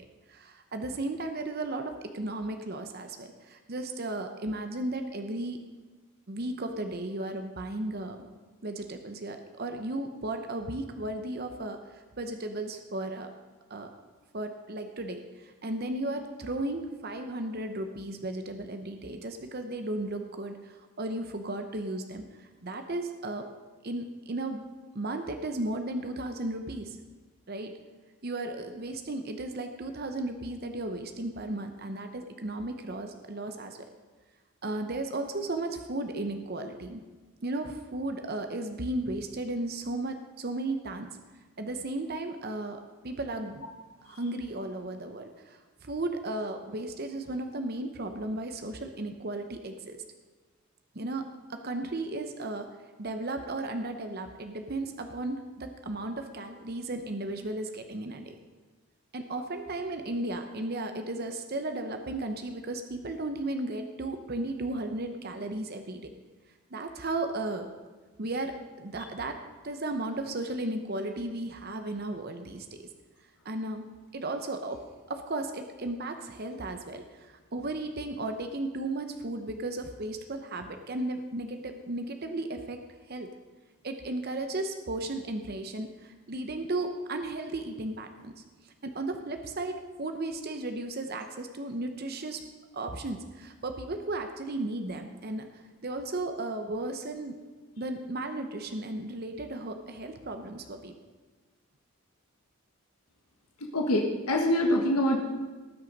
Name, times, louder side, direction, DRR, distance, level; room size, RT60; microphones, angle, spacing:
voice 1, 0.3-5.6 6.3-8.2 8.6-13.3 13.7-13.9 14.3-23.5 23.8-24.6 24.9-27.0 27.5-27.7 28.2-33.9 34.6-37.0 37.4-41.1 41.6-43.6 44.0-50.0 50.9-52.7 53.0-58.3 59.1-66.1 66.7-67.7 68.2-69.4 69.6-72.8 73.4-82.8 83.1-83.3 83.8-92.4 92.7-97.4 97.8-101.0, right 2 dB, 45° right, 6 dB, 0.8 m, -35 dB
voice 2, 103.6-105.2, left 1 dB, 85° left, 1 dB, 1.4 m, -25 dB
18.5 x 6.3 x 5.3 m, 1.3 s
head